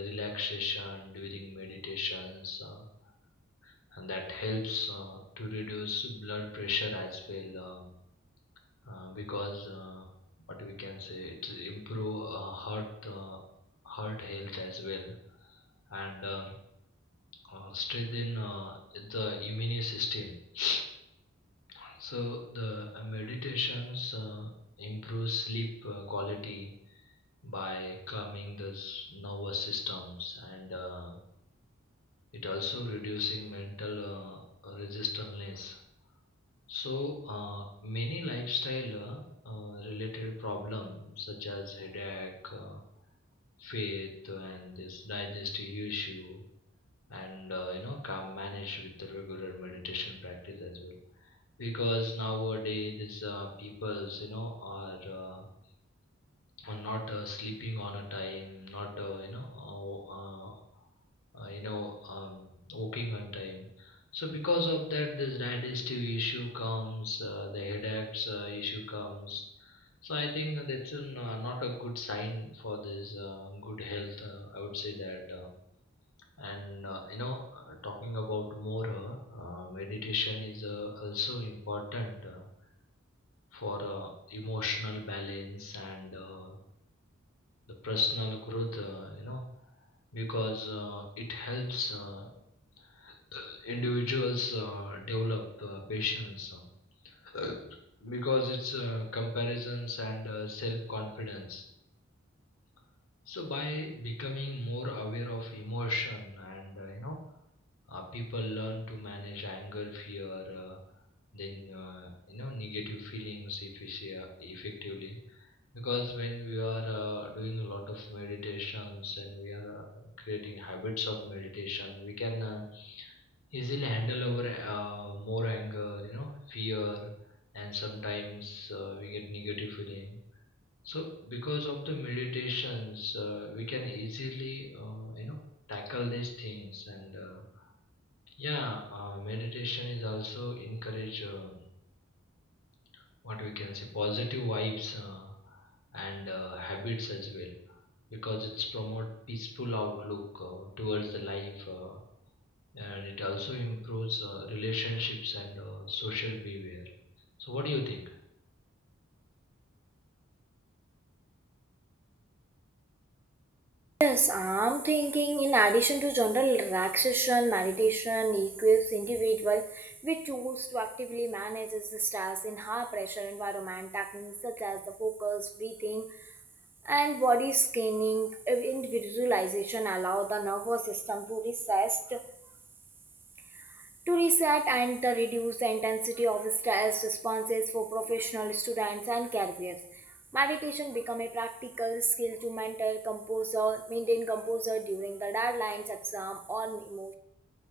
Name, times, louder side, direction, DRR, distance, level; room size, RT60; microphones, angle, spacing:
voice 1, 0.0-2.8 3.6-7.9 8.8-10.1 10.5-13.5 13.8-15.6 15.9-16.6 17.5-20.8 21.7-24.5 24.8-27.0 27.4-31.2 32.4-35.8 36.7-42.8 43.6-46.4 47.1-50.9 51.2-51.3 51.6-55.4 56.6-60.6 61.3-75.5 76.4-82.5 83.5-86.6 87.8-89.4 90.1-92.3 92.8-96.7 97.0-101.6 103.3-107.2 107.9-110.8 111.3-115.5 115.7-123.2 123.5-127.1 127.5-130.2 130.8-135.4 135.7-137.6 138.4-141.6 142.9-145.7 145.9-147.5 148.2-152.0 152.7-156.9 157.4-158.2, left 2 dB, 90° left, 3 dB, 1.2 m, -37 dB
voice 2, 164.0-176.1 176.9-182.2 184.1-189.8 190.3-197.1, right 2 dB, 10° right, 8 dB, 0.3 m, -29 dB
4.6 x 4.5 x 4.9 m, 0.81 s
head